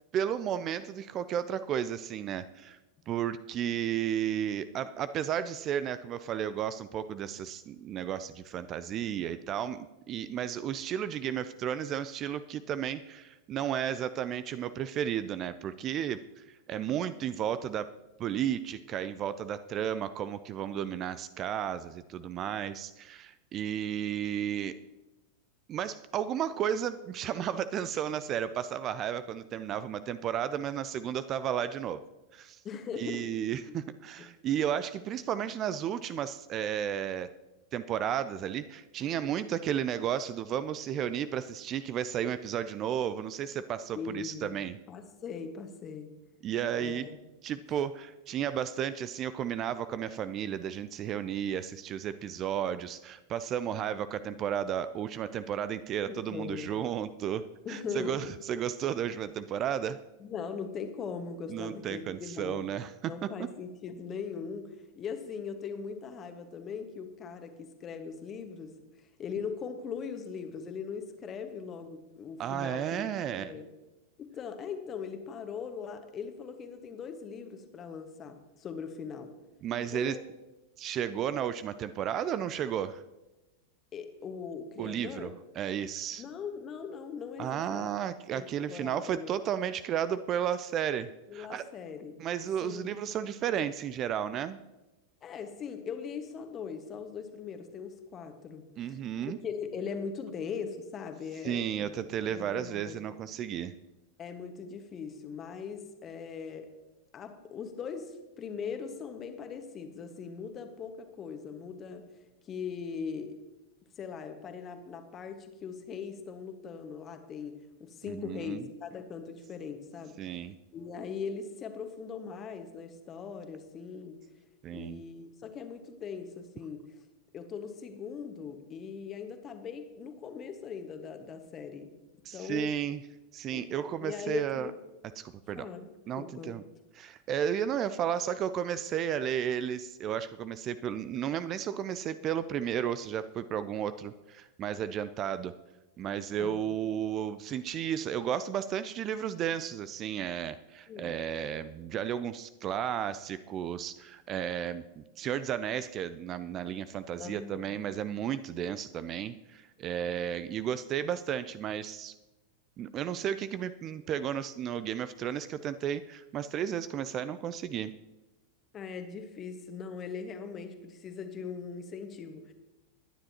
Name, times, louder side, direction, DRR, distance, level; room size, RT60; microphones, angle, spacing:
voice 1, 0.1-2.8 3.1-17.9 18.2-24.8 25.7-32.0 32.3-32.6 33.0-37.3 37.7-44.8 46.4-47.0 47.4-60.0 61.5-63.1 72.4-73.5 79.6-80.2 80.8-83.0 84.8-86.2 87.4-91.6 92.2-94.6 98.8-99.4 101.4-103.7 118.1-118.7 120.2-120.5 124.6-125.0 132.3-133.0 133.3-134.7 135.2-135.7 136.1-136.6 136.9-145.5 146.0-162.1 162.8-167.9, right 9 dB, 30° right, 14 dB, 0.4 m, -33 dB
voice 2, 32.6-33.3 33.7-33.8 43.9-44.5 44.9-46.1 46.8-47.2 56.1-56.8 57.6-58.3 60.2-62.7 63.0-64.7 65.0-68.7 69.2-73.0 73.3-73.7 74.2-79.3 79.9-80.2 83.9-85.3 86.2-87.9 88.3-89.4 91.3-92.2 92.6-92.9 95.2-99.0 99.2-101.9 102.3-103.0 104.2-106.7 107.1-112.0 112.5-113.3 114.0-117.5 117.8-120.2 120.7-124.2 124.7-126.8 127.3-131.9 132.3-132.7 133.5-133.7 134.0-134.7 135.6-136.5 146.4-146.8 150.9-151.2 157.2-157.7 168.7-172.5, left 6 dB, 25° left, 7 dB, 1.4 m, -40 dB
21.0 x 9.8 x 2.9 m, 1.1 s
figure-of-eight pair, 90°, 0 cm